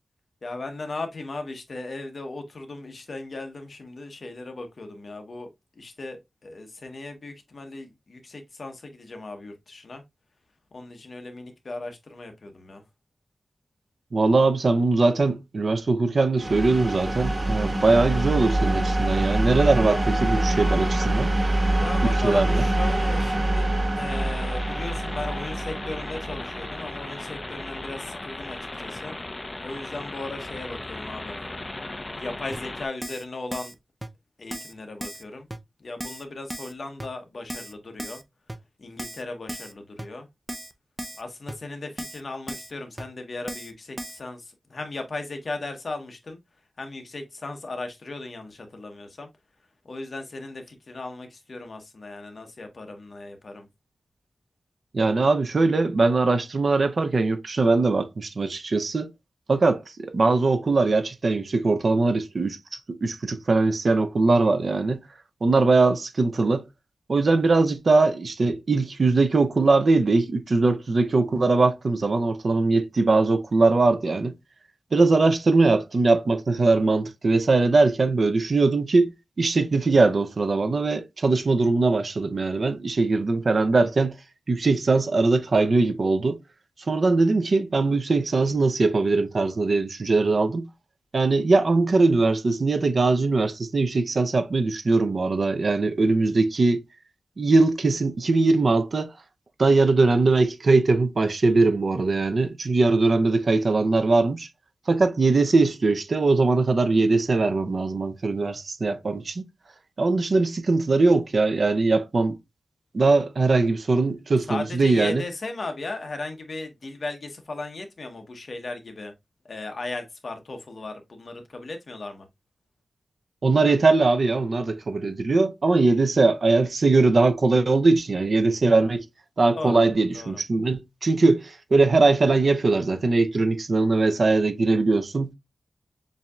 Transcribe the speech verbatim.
Ya ben de ne yapayım abi, işte evde oturdum, işten geldim, şimdi şeylere bakıyordum ya. Bu işte e, seneye büyük ihtimalle yüksek lisansa gideceğim abi, yurt dışına. Onun için öyle minik bir araştırma yapıyordum ya. Vallahi abi sen bunu zaten üniversite okurken de söylüyordun zaten. Ee, Bayağı güzel olur senin açısından yani. Nereler var peki bu şeyler açısından? Ya bakalım, Ülkelerde. şöyle şimdi e, biliyorsun ben oyun sektöründe çalışıyordum ama oyun sektöründen biraz sıkıldım açıkçası. O yüzden bu ara şeye bakıyorum abi. Yapay zeka üzerine olan eğitimlere bakıyorum. Ya bunda biraz Hollanda başarılı duruyor. İngiltere başarılı duruyor. Aslında senin de fikrini almak istiyorum. Sen de bir ara bir yüksek lisans, hem yapay zeka dersi almıştın, hem yüksek lisans araştırıyordun yanlış hatırlamıyorsam. O yüzden senin de fikrini almak istiyorum aslında, yani nasıl yaparım, ne yaparım. Yani abi şöyle ben araştırmalar yaparken yurt dışına ben de bakmıştım açıkçası. Fakat bazı okullar gerçekten yüksek ortalamalar istiyor. Üç buçuk, üç buçuk falan isteyen okullar var yani. Onlar bayağı sıkıntılı. O yüzden birazcık daha işte ilk yüzdeki okullar değil de ilk üç yüz dört yüzdeki okullara baktığım zaman ortalamam yettiği bazı okullar vardı yani. Biraz araştırma yaptım. Yapmak ne kadar mantıklı vesaire derken böyle düşünüyordum ki iş teklifi geldi o sırada bana ve çalışma durumuna başladım yani ben. işe girdim falan derken yüksek lisans arada kaynıyor gibi oldu. Sonradan dedim ki ben bu yüksek lisansı nasıl yapabilirim tarzında diye düşünceler aldım. Yani ya Ankara Üniversitesi'nde ya da Gazi Üniversitesi'nde yüksek lisans yapmayı düşünüyorum bu arada. Yani önümüzdeki yıl kesin iki bin yirmi altıda da yarı dönemde belki kayıt yapıp başlayabilirim bu arada yani. Çünkü yarı dönemde de kayıt alanlar varmış. Fakat Y D S istiyor işte. O zamana kadar bir Y D S vermem lazım Ankara Üniversitesi'nde yapmam için. Ya onun dışında bir sıkıntıları yok ya. Yani yapmam da herhangi bir sorun söz konusu Sadece değil yani. Y D S mi abi ya? Herhangi bir dil belgesi falan yetmiyor mu bu şeyler gibi? Ee, IELTS var, TOEFL var. Bunları kabul etmiyorlar mı? Onlar yeterli abi ya. Onlar da kabul ediliyor. Ama Y D S I E L T S'e göre daha kolay olduğu için yani Y D S vermek daha Doğru. kolay diye Doğru. düşünmüştüm ben. Çünkü böyle her ay falan yapıyorlar zaten. Elektronik sınavına vesaire de girebiliyorsun.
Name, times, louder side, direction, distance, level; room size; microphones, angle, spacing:
voice 1, 0.4-5.5 5.8-10.0 10.7-12.8 21.8-29.2 29.6-31.4 32.1-33.7 34.4-35.5 35.8-38.2 38.8-40.3 41.2-46.4 46.8-49.3 49.8-53.7 114.5-119.1 119.5-122.3 129.5-129.8 130.1-130.4, left 2 dB, 50° left, 1.0 m, -37 dB
voice 2, 14.1-21.3 22.0-22.6 54.9-59.1 59.5-62.6 62.9-65.0 65.4-66.7 67.1-74.3 74.9-79.1 79.4-84.2 84.5-86.4 86.9-90.7 91.1-96.8 97.4-99.1 99.6-104.5 104.9-109.5 110.0-112.4 112.9-115.2 123.4-129.0 129.4-135.3, right 3 dB, 55° right, 0.6 m, -21 dB
sound 1, 16.4-28.0, right 1 dB, 30° right, 1.1 m, -25 dB
sound 2, 24.1-32.9, left 2 dB, 30° left, 0.6 m, -37 dB
Keyboard (musical), 32.5-32.6 33.0-33.2 33.5-33.7 34.0-34.1 34.5-34.7 35.0-35.2 35.5-35.6 36.0-36.2 36.5-36.7 37.0-37.1 37.5-37.7 38.0-38.2 38.5-38.6 39.0-39.2 39.5-39.7 40.0-40.1 40.5-40.7 41.0-41.2 41.5-41.6 42.0-42.2 42.5-42.7 43.0-43.1 43.5-43.7 44.0-44.2, right 1 dB, 15° right, 0.5 m, -36 dB
7.1 x 2.8 x 2.3 m
wide cardioid pair, 110°, 0 cm